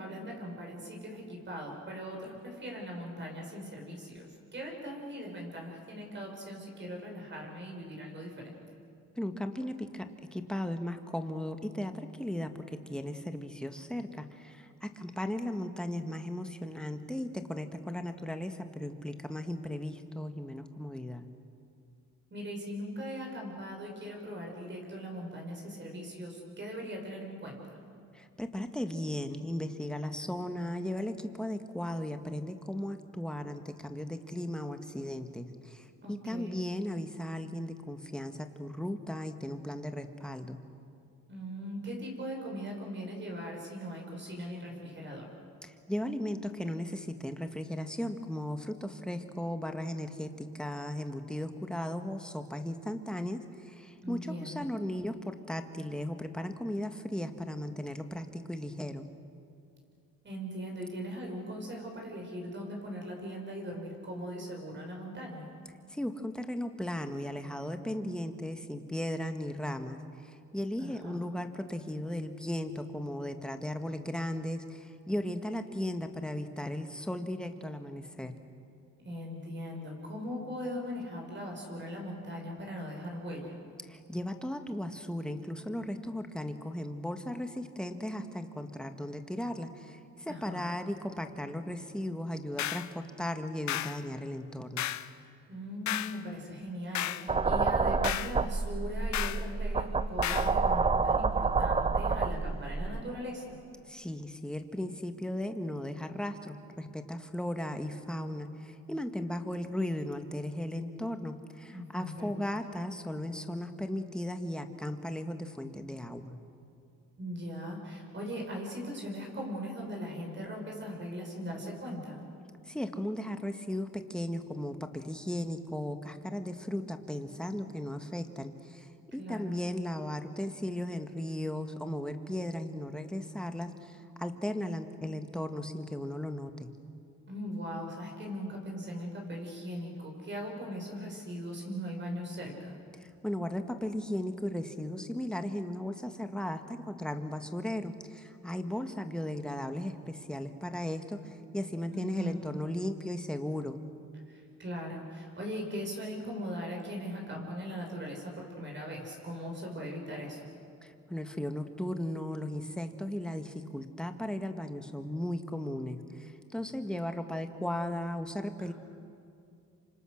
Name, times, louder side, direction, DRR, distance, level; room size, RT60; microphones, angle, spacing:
voice 1, 0.0-4.3 4.5-8.6 22.3-27.8 36.0-36.6 41.3-45.3 54.0-54.7 60.2-65.5 70.8-71.1 79.0-83.6 90.3-90.7 95.5-103.6 111.7-112.3 117.2-122.2 129.2-129.6 137.3-142.8 151.9-152.4 154.3-160.5 168.6-168.7, equal, 40° right, 0 dB, 6.2 m, -40 dB
voice 2, 9.2-12.6 12.9-21.3 28.1-40.6 45.6-59.1 65.9-78.3 83.9-94.9 103.9-116.3 122.6-136.7 143.0-153.8 160.8-168.7, left 1 dB, 5° left, 6 dB, 1.8 m, -36 dB
sound 1, 92.6-92.9 93.7-94.0 94.8-95.1 95.9-96.2 96.9-97.3 98.0-98.4 99.1-99.4 100.2-100.5, left 13 dB, 70° left, 0.8 m, -33 dB
sound 2, 97.3-103.0, right 4 dB, 20° right, 0.7 m, -29 dB
27.5 x 26.0 x 6.6 m, 2.4 s
cardioid pair, 90°, 30 cm